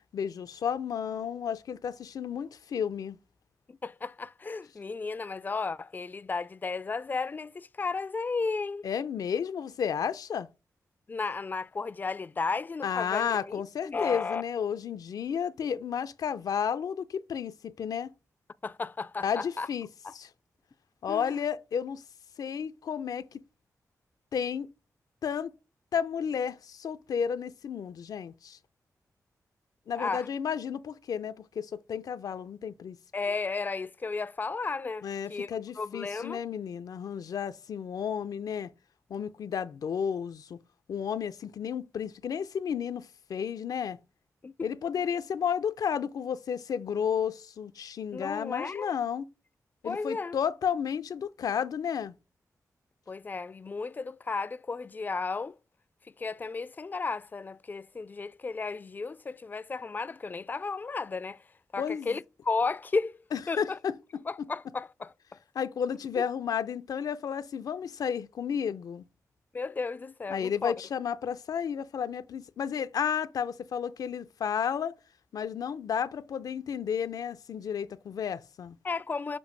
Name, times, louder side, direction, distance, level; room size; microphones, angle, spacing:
voice 1, 0.1-3.2 8.8-10.5 12.8-18.1 19.2-19.9 20.1-20.3 21.0-22.0 22.4-23.4 24.3-24.7 25.2-25.5 25.9-28.6 29.9-33.0 35.0-38.7 39.1-40.6 40.9-44.0 44.6-49.3 49.8-52.1 61.8-62.2 63.3-64.5 65.5-69.0 70.3-75.0 75.3-78.8, left 7 dB, 80° left, 0.5 m, -32 dB
voice 2, 3.7-8.9 11.1-14.4 18.6-19.7 20.0-20.1 21.1-21.4 30.0-30.3 33.1-35.5 35.8-36.4 44.4-44.7 48.1-48.9 49.8-50.4 53.1-55.5 56.2-61.4 61.7-63.2 63.5-63.8 64.3-65.1 66.2-66.3 69.5-70.7 78.8-79.4, left 4 dB, 30° left, 0.3 m, -34 dB
7.0 x 2.7 x 5.1 m
wide cardioid pair, 110°, 6 cm